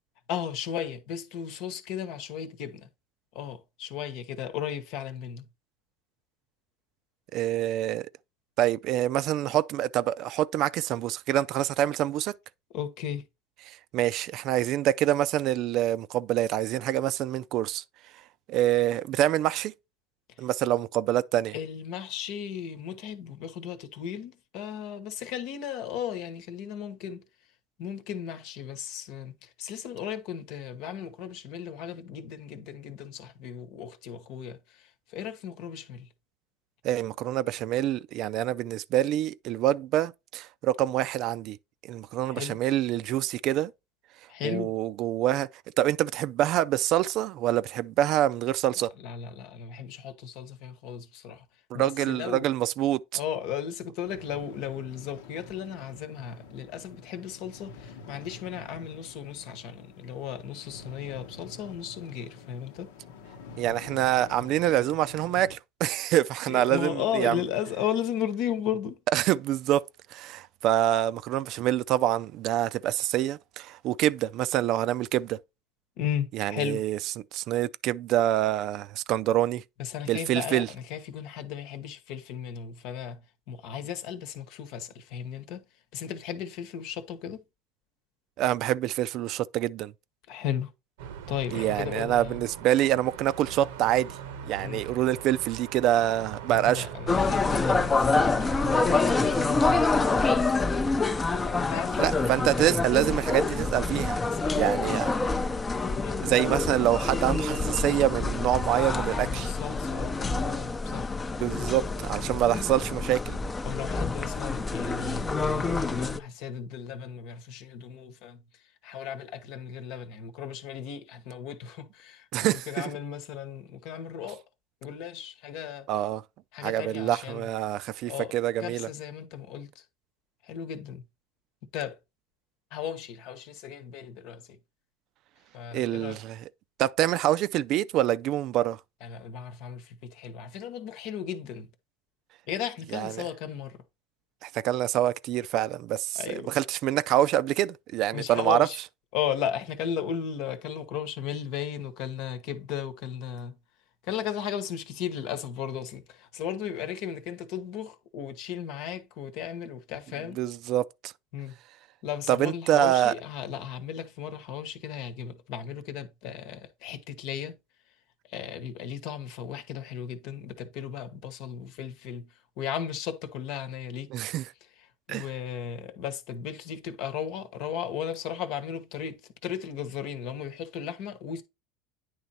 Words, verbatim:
اه شويه بيستو صوص كده مع شويه جبنه. اه شويه كده قريب فعلا منه. آه طيب، آه مثلا نحط، طب احط معاك السمبوسة كده، انت خلاص هتعمل سمبوسك. اوكي. ماشي، احنا عايزين ده كده مثلا المقبلات، عايزين حاجة مثلا من كورس. آه بتعمل محشي مثلا لو مقبلات تانية؟ المحشي متعب وبياخد وقت طويل، ف بس خلينا اه يعني خلينا ممكن ممكن محشي بس. بس لسه من قريب كنت بعمل مكرونه بشاميل وعجبت جدا جدا جدا صاحبي واختي واخويا. فايه رايك في المكرونه بشاميل؟ آه مكرونة بشاميل، يعني انا بالنسبة لي الوجبة رقم واحد عندي المكرونة حلو. بشاميل الجوسي كده. حلو. وجواها، طب انت بتحبها بالصلصة ولا بتحبها من غير صلصة؟ لا لا لا، انا ما بحبش احط صلصه فيها خالص بصراحه. بس راجل راجل لو مظبوط. اه أنا لسه كنت اقول لك، لو لو الذوقيات اللي انا عازمها للاسف بتحب الصلصه، ما عنديش مانع اعمل نص ونص عشانهم، اللي هو نص الصينيه بصلصه ونص من غير، فاهم انت؟ يعني احنا عاملين العزومة عشان هم ياكلوا فاحنا ما هو لازم اه يعني. للاسف اه لازم نرضيهم برضو. بالظبط. فمكرونة بشاميل طبعا ده هتبقى أساسية. وكبدة مثلا لو هنعمل كبدة، امم حلو. يعني ص- صينية كبدة اسكندراني بس انا خايف بالفلفل. بقى، انا خايف يكون حد ما يحبش الفلفل منهم، فانا م- عايز اسال بس مكسوف اسال، فاهمني انت؟ بس انت بتحب الفلفل والشطه وكده؟ أنا بحب الفلفل والشطة جدا. حلو. طيب احنا كده يعني أنا قلنا. بالنسبة لي أنا ممكن آكل شطة عادي، يعني قرون الفلفل دي كده انا بقرقشها. انا انا بالظبط بالظبط. لا، فأنت تسأل، لازم الحاجات دي تسأل فيها يعني. زي مثلا لو حد عنده حساسية من نوع معين من الأكل. صح صح صح صح. بالظبط، علشان ما تحصلش مشاكل. او لو حد مثلا بي... عندهم حساسيه ضد اللبن، ما بيعرفوش يهضموه، فحاول اعمل اكله من غير لبن. يعني المكرونه بشاميل دي هتموته. فممكن اعمل مثلا، ممكن اعمل رقاق، جلاش، حاجه اه، حاجه حاجة تانية عشان باللحمة خفيفة اه كده كبسه جميلة. زي ما انت ما قلت. حلو جدا. انت حواوشي الحواوشي لسه جاي في بالي دلوقتي، فايه ال... رايك؟ طب تعمل حواوشي في البيت ولا تجيبه من بره؟ انا بعرف اعمل في البيت حلو، على فكره بطبخ حلو جدا. ايه ده، احنا كلنا يعني سوا كام مره؟ احنا اكلنا سوا كتير فعلا، بس ما ايوه. اكلتش منك حواوشي قبل كده يعني، مش فانا ما اعرفش. حواوشي اه لا، احنا كلنا نقول كلنا مكرونه بشاميل باين، وكلنا كبده، وكلنا كلنا كذا حاجه بس مش كتير للاسف برضه. اصلا اصل برضه بيبقى رخم انك انت تطبخ وتشيل معاك وتعمل وبتاع، فاهم؟ بالظبط. مم. لا بس طب حوار انت. الحواوشي ه... لا هعمل لك في مره حواوشي كده هيعجبك، بعمله كده ب- بحته ليا. آه، بيبقى ليه طعم فواح كده وحلو جدا، بتبله بقى ببصل وفلفل، ويا عم الشطه كلها عنيا ليك. وبس تتبيلته دي بتبقى روعة روعة. وأنا بصراحة بعمله بطريقة بطريقة الجزارين اللي هم بيحطوا اللحمة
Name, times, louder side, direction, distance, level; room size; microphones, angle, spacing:
voice 1, 0.3-2.9 3.3-5.4 12.7-13.2 21.5-27.2 27.8-36.1 42.3-42.6 44.3-44.7 49.0-51.4 51.7-52.5 53.2-62.9 66.5-69.0 76.0-76.8 79.8-83.2 83.5-85.6 85.9-87.4 90.3-90.7 91.3-92.4 94.6-94.8 96.6-100.5 101.6-102.8 104.1-105.4 106.0-106.4 109.2-111.1 113.6-118.4 118.8-124.4 124.8-125.9 126.5-127.5 128.1-128.3 128.6-129.8 130.4-131.0 131.7-132.0 132.7-134.5 135.5-136.2 139.0-141.7 142.5-143.8 146.2-146.5 148.1-148.8 149.1-153.6 154.0-160.4 161.3-161.5 162.0-167.6 168.3-172.3 172.6-174.1 175.1-181.4, left 9 dB, 65° left, 1.0 m, -35 dB
voice 2, 7.3-8.1 8.6-12.3 13.7-17.8 18.5-19.7 20.4-21.5 36.8-41.6 41.9-43.7 44.4-45.5 45.8-48.9 51.7-53.2 63.6-67.4 69.1-69.8 70.1-75.4 76.3-77.0 77.3-79.6 80.1-80.7 88.4-89.9 91.5-94.2 94.4-96.9 102.0-104.2 104.5-105.1 106.2-109.5 111.4-113.4 122.3-122.9 125.9-126.2 126.6-128.9 135.7-136.4 136.8-138.8 142.9-143.3 144.4-148.7 160.4-161.1 162.3-163.1 174.1-174.4 175.1-175.3, right 13 dB, 55° right, 0.4 m, -26 dB
wind medium gusty cold winter wind swirly blustery, 54.0-65.6, left 5 dB, 90° left, 1.0 m, -47 dB
sound 1, 91.0-100.2, right 8 dB, 85° right, 0.9 m, -41 dB
sound 2, 97.1-116.2, left 3 dB, 20° left, 0.5 m, -27 dB
9.3 x 3.1 x 4.2 m
supercardioid pair, 110°, 0 cm